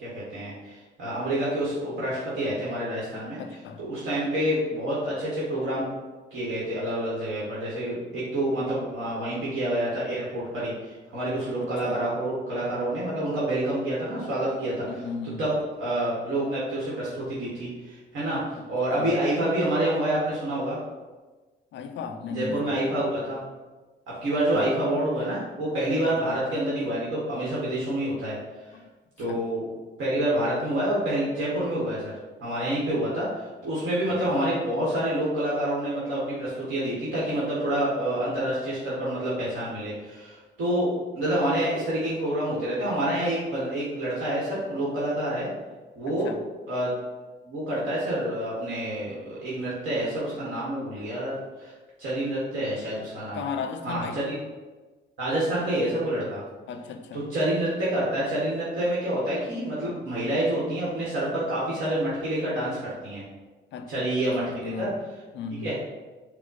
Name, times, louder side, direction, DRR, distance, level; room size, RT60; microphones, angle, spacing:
voice 1, 0.0-3.4 3.8-5.8 6.3-14.8 15.4-18.4 18.7-20.8 22.3-23.4 24.2-28.3 29.2-29.6 30.0-32.1 32.4-45.5 46.0-46.3 46.7-46.9 47.4-51.7 52.0-53.4 53.8-54.4 55.2-56.4 57.1-63.2 63.9-64.9 65.6-65.7, right 1 dB, 80° right, -8 dB, 1.3 m, -28 dB
voice 2, 3.4-3.8 11.8-12.0 14.9-15.4 18.6-18.7 18.9-19.1 21.7-23.0 24.5-24.7 26.0-26.2 28.7-28.9 29.3-29.4 34.1-34.3 46.1-46.4 53.3-54.2 56.7-57.2 63.7-65.0 65.3-65.7, left 5 dB, 70° left, 8 dB, 0.4 m, -36 dB
4.8 x 2.2 x 4.1 m, 1.3 s
cardioid pair, 90°, 20 cm